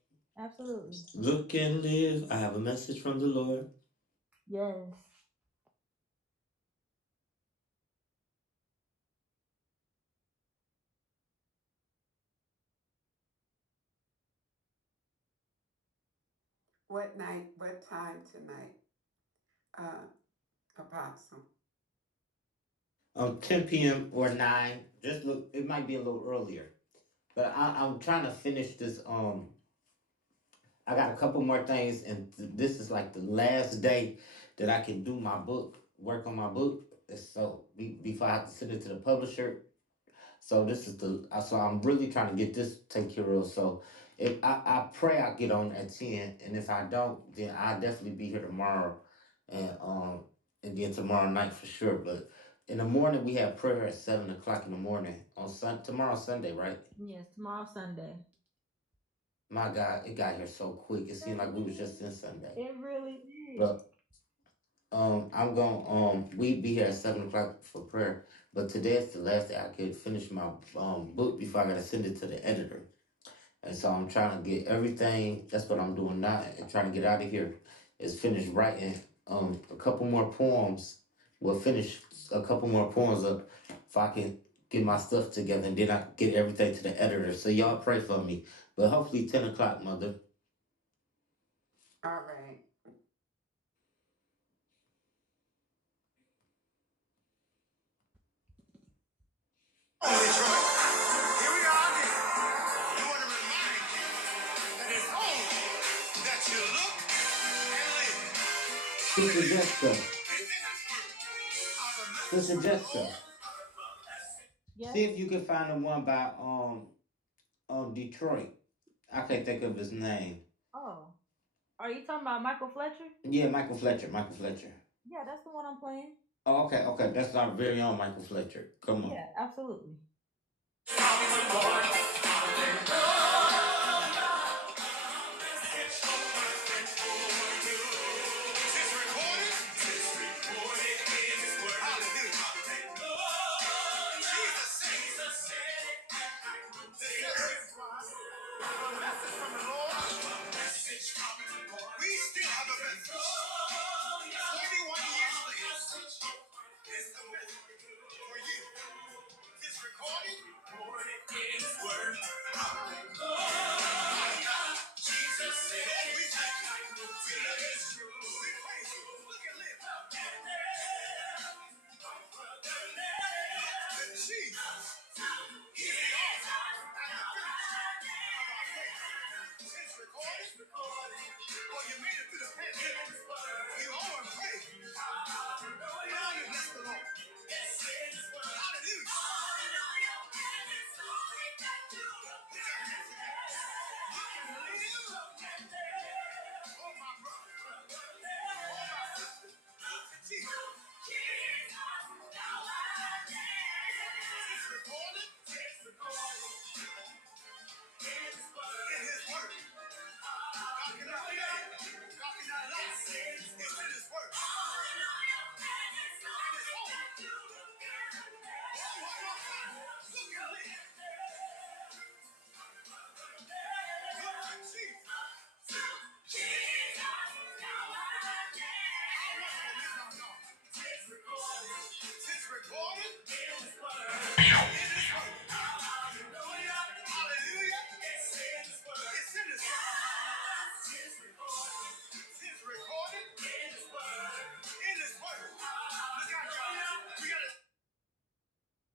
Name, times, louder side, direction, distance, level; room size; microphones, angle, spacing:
voice 1, 0.4-1.0 4.5-5.0 57.0-58.2 61.2-62.1 62.6-63.7 100.0-114.5 114.8-115.0 120.7-121.1 121.8-123.1 125.1-126.1 129.0-130.0 130.9-247.5, right 2 dB, 10° right, 0.3 m, -36 dB
voice 2, 0.9-3.6 23.1-26.7 27.4-29.5 30.9-35.7 36.0-36.8 37.1-39.6 40.2-48.9 49.5-50.2 50.6-56.7 59.5-62.5 63.6-63.7 64.9-67.5 67.7-72.8 73.2-73.3 73.6-79.0 79.3-80.9 81.4-84.3 84.7-90.1 109.2-110.0 112.3-113.1 114.9-116.9 117.7-118.5 119.1-120.3 123.2-124.7 126.5-129.1, equal, 45° left, 0.9 m, -31 dB
voice 3, 16.9-18.7 19.7-20.1 20.8-21.4 92.0-92.6, right 2 dB, 80° right, 1.1 m, -41 dB
sound 1, 234.4-236.3 236.6-236.8, left 4 dB, 85° left, 1.1 m, -29 dB
6.0 x 2.0 x 3.5 m
head